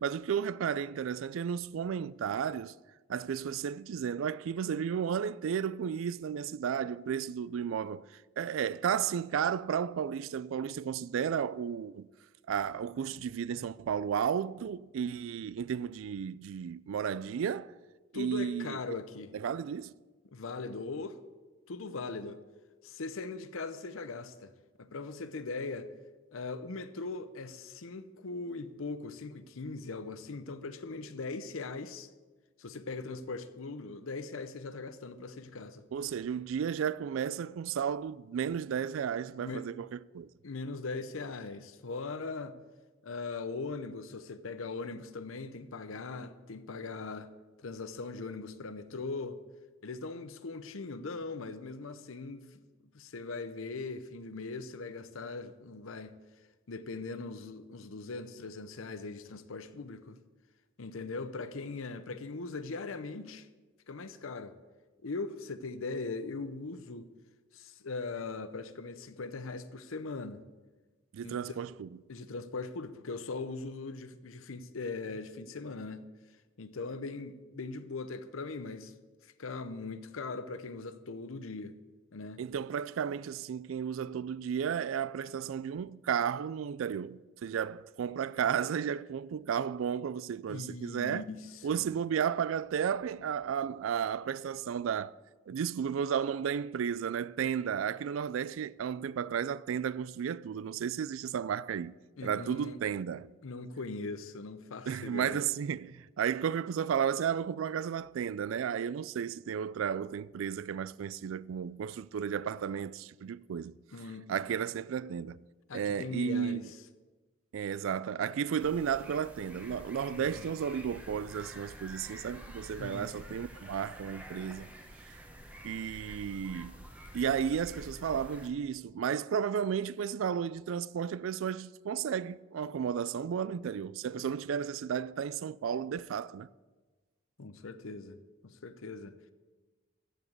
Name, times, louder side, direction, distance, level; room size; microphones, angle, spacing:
voice 1, 0.0-2.7 3.1-12.1 12.5-17.7 18.1-18.8 19.3-19.9 35.9-40.3 71.1-71.9 82.4-91.2 91.6-95.1 95.5-101.9 102.2-103.3 104.9-113.7 114.3-115.4 115.7-116.6 117.5-124.7 125.6-126.8 127.1-136.5, right 8 dB, 80° right, 0.3 m, -33 dB
voice 2, 18.1-19.3 20.3-21.2 21.7-22.4 22.8-24.5 24.8-25.9 26.3-32.1 32.6-35.8 39.4-39.7 40.4-42.6 43.0-47.3 47.6-49.4 49.8-52.7 52.9-56.2 56.7-60.2 60.8-63.5 63.9-64.6 65.0-67.1 67.5-70.4 71.2-71.4 72.1-76.0 76.6-78.9 79.2-81.8 82.1-82.4 90.5-91.8 102.2-102.8 103.4-105.4 113.9-114.3 115.7-116.7 120.1-120.4 122.8-123.1 134.2-134.3 137.4-139.2, left 3 dB, 85° left, 0.7 m, -40 dB
sound 1, 118.6-128.5, equal, 5° right, 1.0 m, -49 dB
14.5 x 5.0 x 8.0 m
head